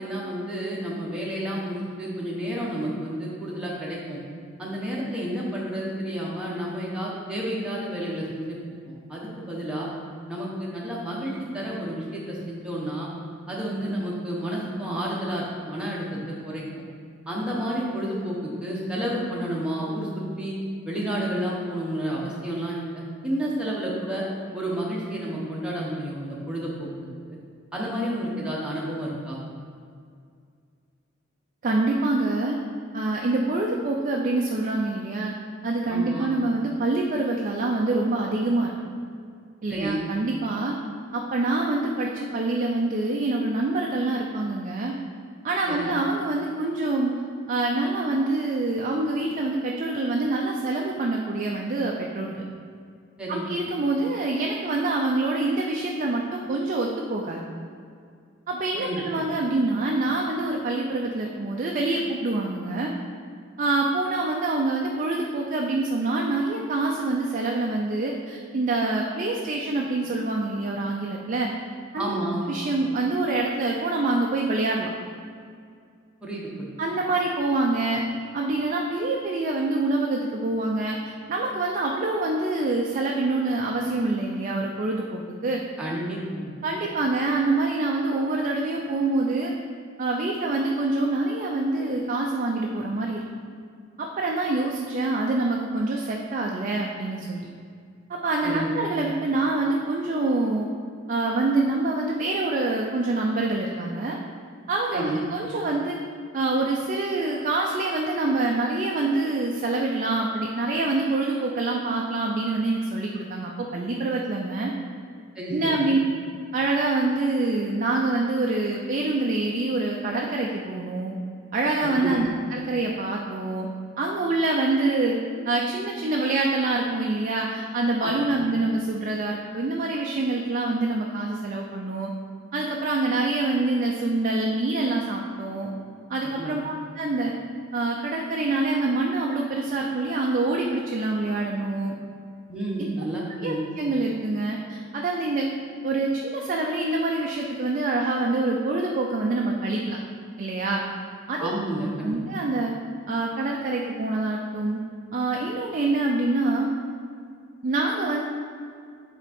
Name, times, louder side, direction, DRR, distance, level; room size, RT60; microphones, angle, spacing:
voice 1, 0.0-4.2 4.6-8.6 8.8-9.9 10.3-13.1 13.5-16.6 17.3-20.6 20.9-24.2 24.5-27.1 27.7-29.4 35.9-36.3 39.7-40.0 45.7-45.9 53.2-53.5 58.7-59.0 72.0-72.4 76.2-76.7 85.8-86.5 98.4-98.7 104.9-105.2 115.3-115.9 121.8-122.2 128.0-128.2 136.4-136.6 142.5-143.6 151.4-152.2, right 1 dB, 5° right, -6 dB, 1.1 m, -30 dB
voice 2, 31.6-32.6 32.9-35.3 35.6-38.7 39.6-40.8 41.1-45.0 45.4-47.2 47.5-52.4 53.3-57.4 58.5-62.9 63.6-71.5 71.9-74.9 76.8-78.0 78.3-81.0 81.3-85.6 86.6-89.5 90.0-93.2 94.0-97.5 98.1-100.7 101.1-104.2 104.7-106.0 106.3-114.7 115.5-116.0 116.5-121.1 121.5-123.7 124.0-125.2 125.5-132.1 132.5-135.7 136.1-137.3 137.7-141.9 142.8-142.9 143.4-145.5 145.8-150.0 150.4-150.8 151.3-151.5 152.0-152.7 153.1-154.8 155.1-156.7 157.6-158.2, right 2 dB, 40° right, 0 dB, 0.5 m, -26 dB
8.2 x 3.6 x 4.3 m, 2.2 s
head